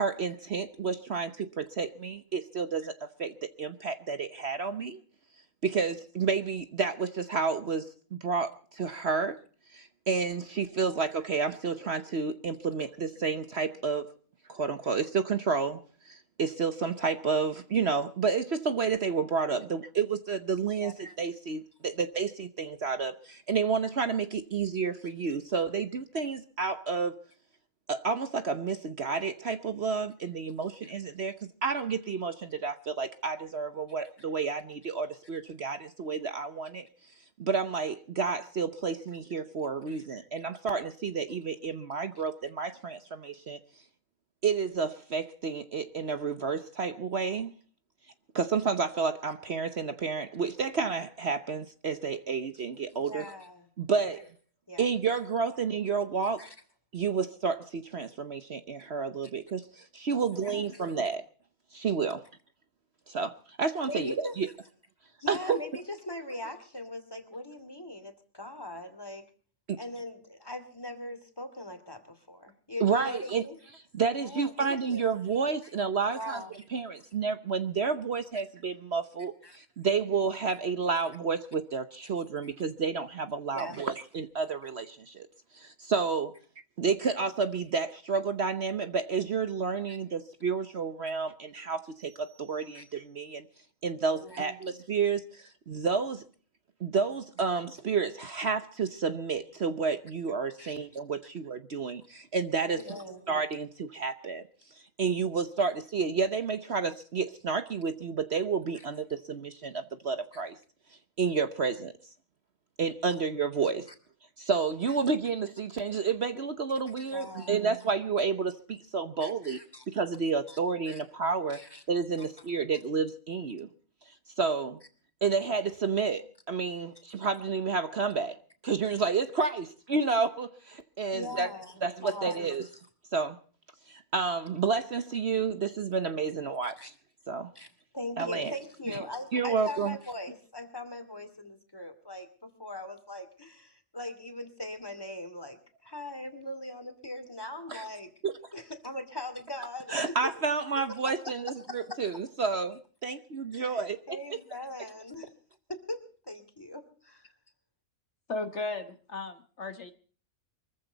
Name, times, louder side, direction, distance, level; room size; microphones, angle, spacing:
voice 1, 0.0-5.0 5.6-9.4 9.7-14.1 14.5-15.8 16.0-27.1 27.9-36.9 37.4-43.6 44.4-47.5 48.3-53.3 53.8-54.3 54.8-56.5 56.9-61.2 61.7-62.2 63.1-64.5 65.3-65.6 69.7-69.8 72.8-73.4 73.9-76.4 76.7-85.3 85.5-86.3 86.8-93.4 93.8-96.2 96.8-103.0 103.3-104.4 105.0-110.6 111.2-111.9 112.8-113.9 114.4-119.6 119.9-121.6 121.9-123.7 124.4-124.8 125.2-128.4 128.6-131.5 131.8-132.6 133.1-133.4 133.9-136.9 137.3-137.5 138.2-138.5 139.3-140.0 147.7-147.8 148.2-148.3 149.9-154.4, right 5 dB, 50° right, 1.1 m, -30 dB
voice 2, 52.9-53.7 54.7-54.9 56.4-56.5 60.1-60.8 63.8-64.3 65.2-69.2 69.8-73.6 74.2-75.1 76.1-76.6 79.4-79.6 83.5-83.9 89.9-90.0 92.7-92.8 94.1-94.6 100.6-100.8 102.7-103.2 108.8-108.9 110.3-110.4 117.1-117.6 119.2-119.8 120.5-120.6 120.9-121.0 121.5-121.8 122.2-122.3 131.1-132.4 136.6-136.9 137.5-148.1 148.5-150.3 151.0-151.1 151.7-152.0 153.5-155.3 155.7-157.2, left 1 dB, 15° left, 2.7 m, -40 dB
sound 1, 92.0-93.5, right 4 dB, 75° right, 6.3 m, -64 dB
voice 3, 158.3-159.9, left 3 dB, 55° left, 1.5 m, -35 dB
24.0 x 14.5 x 4.0 m
omnidirectional pair, 1.5 m